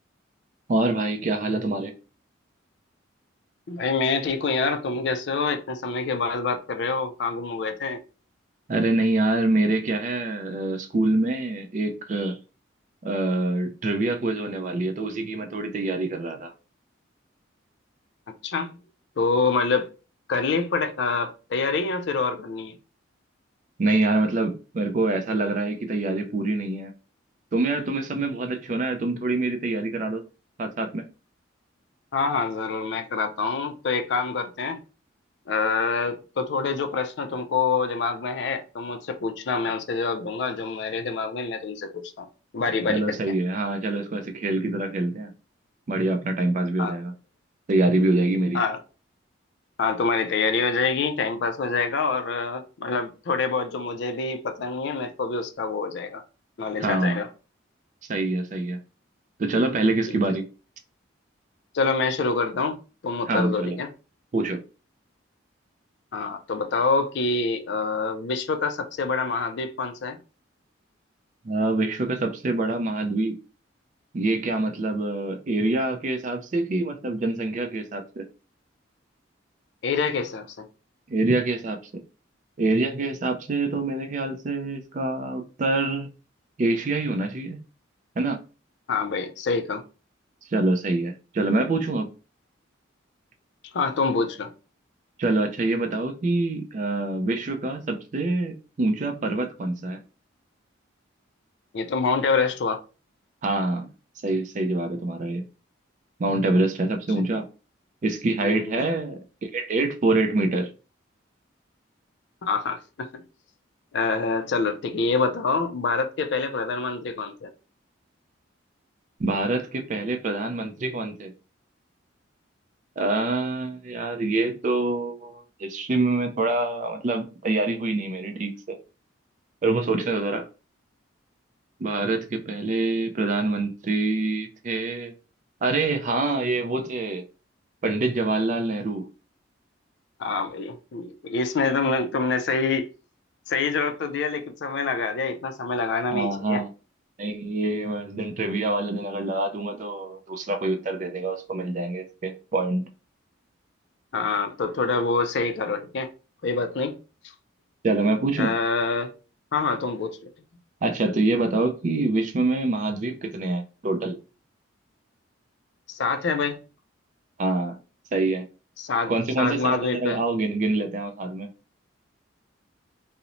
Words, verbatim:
और भाई क्या हाल है तुम्हारे। भाई मैं ठीक हूँ यार। तुम कैसे हो? इतने समय के बाद बात कर रहे हो, कहाँ गुम हो गए थे? अरे नहीं यार, मेरे क्या है, अ, स्कूल में एक ट्रिविया क्विज होने वाली है, तो उसी की मैं थोड़ी तैयारी कर रहा था। अच्छा, तो मतलब कर ली पड़े अ, तैयारी या फिर और करनी है? नहीं यार, मतलब मेरे को ऐसा लग रहा है कि तैयारी पूरी नहीं है। तुम यार, तुम इस सब में बहुत अच्छे हो ना, तुम थोड़ी मेरी तैयारी करा दो साथ साथ में। हाँ हाँ, जरूर मैं कराता हूँ। तो एक काम करते हैं, अ, तो थोड़े जो प्रश्न तुमको दिमाग में है तुम मुझसे पूछना, मैं उसके जवाब दूंगा। जो मेरे दिमाग में मैं तुमसे पूछता हूँ, बारी बारी चलो करके। सही है, हाँ चलो इसको ऐसे खेल की तरह खेलते हैं। बढ़िया, अपना टाइम पास भी हो हाँ जाएगा, तैयारी भी हो जाएगी मेरी। हाँ हाँ, तुम्हारी तैयारी हो जाएगी, टाइम पास हो जाएगा, और अ, मतलब थोड़े बहुत जो मुझे भी पता नहीं है मेरे को भी उसका वो हो जाएगा, नॉलेज आ हाँ, जाएगा। सही है सही है। तो चलो, पहले किसकी ठीक बारी। है, चलो मैं शुरू करता हूँ, तुम उत्तर हाँ दो, चलो, ठीक है? पूछो। हाँ तो बताओ कि अ, विश्व का सबसे बड़ा महाद्वीप कौन सा है? अ, विश्व का सबसे बड़ा महाद्वीप, ये क्या मतलब, एरिया के हिसाब से कि मतलब जनसंख्या के हिसाब से। एरिया के हिसाब से। एरिया के हिसाब से। एरिया के हिसाब से तो मेरे ख्याल से इसका उत्तर एशिया ही होना चाहिए, है ना। हाँ भाई, सही कहा। चलो सही है, चलो मैं पूछूं अब। हाँ तुम पूछ लो। चलो अच्छा, ये बताओ कि अ, विश्व का सबसे ऊंचा पर्वत कौन सा है। ये तो माउंट एवरेस्ट हुआ। हाँ, सही सही जवाब है तुम्हारा ये। माउंट एवरेस्ट है सबसे ऊंचा। इसकी हाइट है हम्म, eight eight four eight metre. हाँ हाँ। अ, चलो ठीक है, ये बताओ भारत के पहले प्रधानमंत्री कौन थे? भारत के पहले प्रधानमंत्री कौन थे। आ, यार ये तो हिस्ट्री में मैं थोड़ा, मतलब तैयारी हुई नहीं मेरी ठीक से, पर वो सोचने दो जरा। भारत के पहले प्रधानमंत्री थे, अरे हाँ ये वो थे, पंडित जवाहरलाल नेहरू। हाँ भाई, इसमें तुमने तुमने सही सही जवाब तो दिया, लेकिन समय लगा दिया, इतना समय लगाना हाँ नहीं हाँ, चाहिए। नहीं ये मैं उस दिन ट्रिविया वाले दिन अगर लगा दूंगा तो दूसरा कोई उत्तर दे देगा, उसको मिल जाएंगे इसके पॉइंट। हाँ तो थोड़ा वो सही करो, ठीक है, कोई बात नहीं। चलो मैं पूछूं। आ, हाँ हाँ, तुम पूछ लो, ठीक है। अच्छा तो ये बताओ कि विश्व में महाद्वीप कितने हैं टोटल। सात है भाई। हाँ सही है। सात कौन से कौन से सात सात है महाद्वीप जरा है। आओ गिन गिन लेते हैं साथ में।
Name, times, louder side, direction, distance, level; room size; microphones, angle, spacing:
voice 1, 0.7-1.9 8.7-12.4 13.0-16.5 23.8-26.9 27.5-30.2 30.6-31.0 42.9-45.3 45.9-47.1 47.7-48.6 56.8-57.2 58.1-58.8 59.4-60.5 63.3-63.8 64.3-64.6 71.4-73.3 74.1-78.2 81.1-82.0 82.6-86.1 86.6-87.6 88.2-88.4 90.5-92.1 95.2-100.0 103.4-103.9 104.2-105.5 106.2-107.5 108.0-110.7 119.2-121.3 123.0-128.8 129.6-130.5 131.8-135.1 135.6-137.2 137.8-139.1 146.1-146.7 147.2-152.8 157.8-158.5 160.8-164.2 167.4-167.8 168.1-168.5 169.1-171.5, right 2 dB, 40° right, 0.4 m, -25 dB
voice 2, 3.7-8.0 18.4-18.7 19.2-19.9 20.3-22.8 32.1-34.8 35.5-42.3 42.5-43.3 46.8-46.9 48.5-48.8 49.8-56.2 56.6-57.3 60.1-60.2 61.7-62.8 63.0-63.9 66.1-70.2 79.8-80.7 88.9-89.8 93.7-94.5 101.7-102.8 108.4-108.7 112.4-113.2 113.9-117.5 140.2-142.9 143.5-146.6 154.1-156.1 156.4-157.0 158.4-159.1 159.5-160.2 165.9-166.6 168.8-170.2, left 4 dB, 60° left, 0.4 m, -26 dB
2.5 x 2.0 x 2.8 m
head